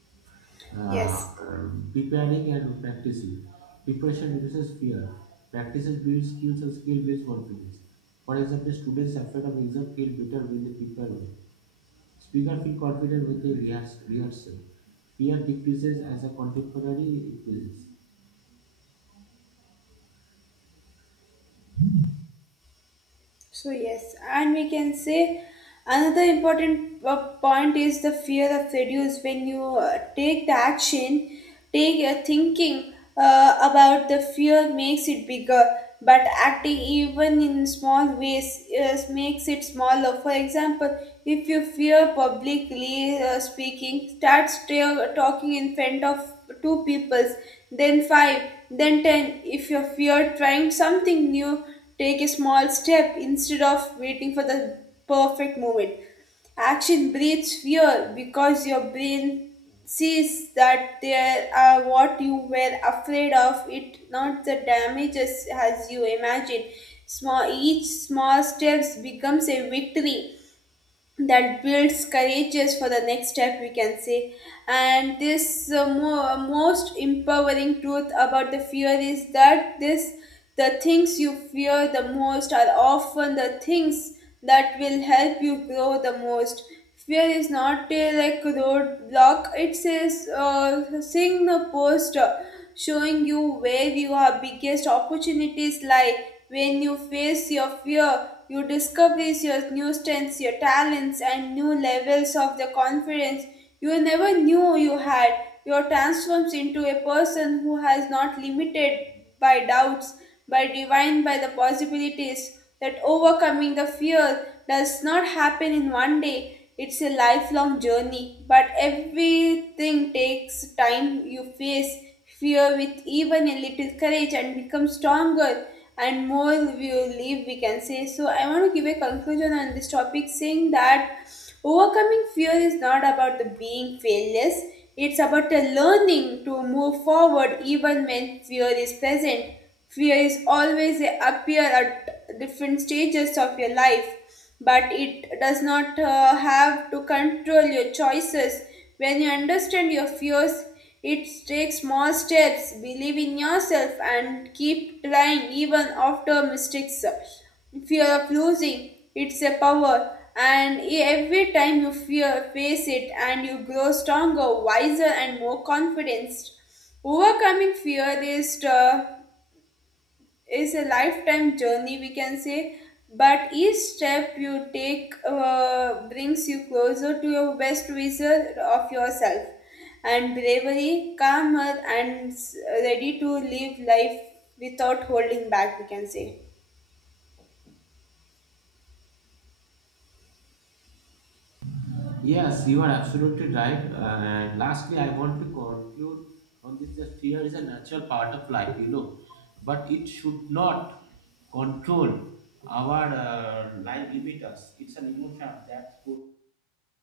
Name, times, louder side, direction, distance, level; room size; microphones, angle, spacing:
voice 1, 0.3-7.7 8.3-11.3 12.2-14.6 15.2-17.9 21.8-22.1 191.6-196.3 196.6-201.0 201.5-202.3 202.6-206.2, right 7 dB, 70° right, 0.8 m, -28 dB
voice 2, 23.5-25.3 25.9-31.2 31.7-32.9 33.2-40.9 41.3-46.2 46.6-48.4 48.7-51.6 52.0-54.7 55.1-55.9 56.6-59.4 60.0-63.8 64.1-70.2 71.2-80.0 80.6-84.0 84.4-86.5 87.1-96.2 96.5-103.4 103.8-105.4 105.7-109.0 109.4-110.1 110.5-112.5 112.8-114.4 114.7-116.5 116.8-121.9 122.4-125.6 126.0-134.6 135.0-139.5 140.0-142.0 142.3-144.0 144.6-148.6 149.0-150.5 151.0-154.8 155.0-157.4 157.7-158.8 159.2-160.1 160.3-166.3 167.0-169.0 170.5-172.7 173.1-179.4 179.8-184.1 184.6-186.3, left 1 dB, 10° left, 1.1 m, -22 dB
9.8 x 3.5 x 3.7 m
hypercardioid pair, 85°, 0 cm